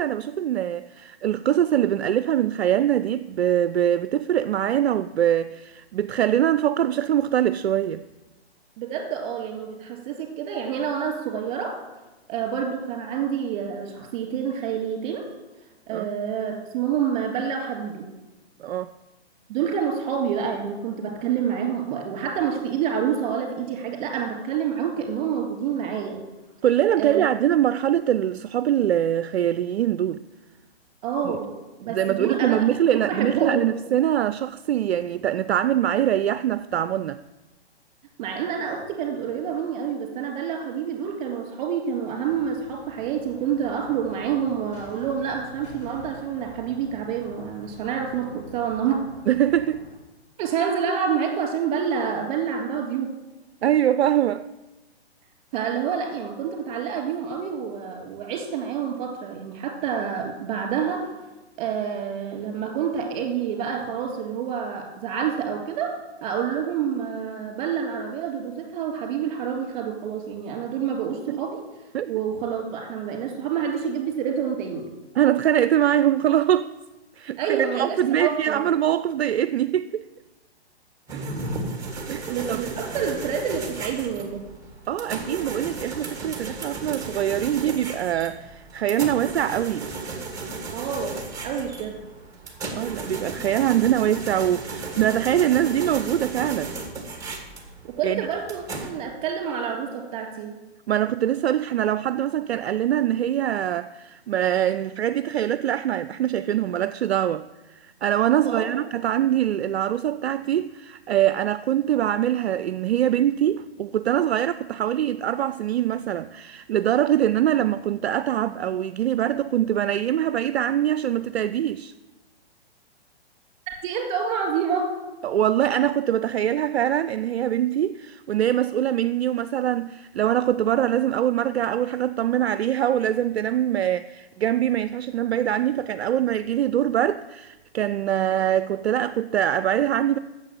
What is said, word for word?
انا بشوف ان القصص اللي بنألفها من خيالنا دي ب... ب... بتفرق معانا وب... بتخلينا نفكر بشكل مختلف شوية. بجد اه يعني بتحسسك كده. يعني انا وانا صغيره آه، برضو كان عندي آه، شخصيتين خياليتين اه آه، اسمهم بلة وحبيبي. اه دول كانوا صحابي بقى، يعني كنت بتكلم معاهم وحتى مش في ايدي عروسه ولا في ايدي حاجه، لا انا بتكلم معاهم كانهم موجودين معايا. كلنا متهيألي اه عدينا بمرحلة الصحاب الخياليين دول. آه، زي ما بس تقولي دول كنا انا بنخلق بنخلق بحبهم. لنفسنا شخص يعني ت- نتعامل معاه يريحنا في تعاملنا. مع ان انا اختي كانت قريبه مني قوي، بس انا بلا وحبيبي دول كانوا صحابي، كانوا اهم صحاب في حياتي، وكنت اخرج معاهم واقول لهم لا مش همشي النهارده عشان حبيبي تعبان ومش هنعرف نخرج سوا النهارده. مش هنزل العب معاكم عشان بلا بلا عندها ضيوف. ايوه فاهمة. فاللي هو لا يعني كنت متعلقه بيهم قوي و- وعشت معاهم فتره يعني. حتى بعدها آه لما كنت اجي بقى خلاص اللي هو زعلت او كده، اقول لهم آه بلا العربيه دروستها وحبيبي الحرامي خدوا خلاص، يعني انا دول ما بقوش صحابي وخلاص بقى، احنا ما بقيناش صحاب، ما حدش يجيب لي سيرتهم تاني. انا اتخانقت معاهم خلاص. ايوه ما كانوا بقيناش في صحاب دماغي عملوا تاني. مواقف ضايقتني. من بالظبط. اكتر الذكريات اللي بتسعدني يعني. اه اكيد بقولك احنا فكرة ان احنا واحنا صغيرين دي بيبقى خيالنا واسع قوي. اه قوي بجد. اه لا بيبقى الخيال عندنا واسع وبنتخيل الناس دي موجودة فعلا. وكنت يعني برضو ممكن اتكلم على العروسه بتاعتي. ما انا كنت لسه اقولك احنا لو حد مثلا كان قال لنا ان هي ما إن الحاجات دي تخيلات، لا احنا احنا شايفينهم مالكش دعوة. انا وانا صغيرة اه كانت عندي ال- العروسة بتاعتي. آه، انا كنت بعملها ان هي بنتي، وكنت انا صغيرة كنت حوالي اربع سنين مثلا. لدرجة ان انا لما كنت اتعب او يجيلي برد كنت بنيمها بعيد عني عشان ما تتعديش. دي انت ام عظيمه. والله انا كنت بتخيلها فعلا ان هي بنتي وان هي مسؤوله مني، ومثلا لو انا كنت بره لازم اول ما ارجع اول حاجه اطمن عليها ولازم تنام آه، جنبي، ما ينفعش تنام بعيد عني. فكان اول ما يجي لي دور برد كان آه، كنت لا كنت ابعدها عني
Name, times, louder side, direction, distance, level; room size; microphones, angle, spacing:
voice 1, 0.0-8.0 15.9-16.1 18.6-18.9 26.6-30.2 31.9-37.2 49.3-49.8 53.6-54.5 71.3-71.4 71.9-72.1 75.2-76.7 77.2-80.0 81.1-81.2 82.1-82.6 84.9-89.9 92.7-96.7 98.0-98.3 100.9-121.9 125.2-140.2, right 11 dB, 70° right, 0.5 m, -23 dB
voice 2, 8.8-11.8 12.3-15.3 15.9-18.1 19.5-26.2 27.0-27.3 31.0-32.6 32.9-33.6 38.2-49.0 50.4-53.1 55.5-61.1 61.6-65.9 66.2-71.6 72.1-74.9 77.4-78.6 81.1-81.6 82.3-84.4 90.7-92.0 97.8-100.5 108.5-108.8 123.7-124.9, right 7 dB, 35° right, 3.1 m, -28 dB
sound 1, 42.3-50.0, left 1 dB, 85° left, 3.3 m, -46 dB
sound 2, 81.1-98.9, right 3 dB, 10° right, 1.6 m, -35 dB
8.9 x 7.4 x 7.4 m
hypercardioid pair, 130°, 32 cm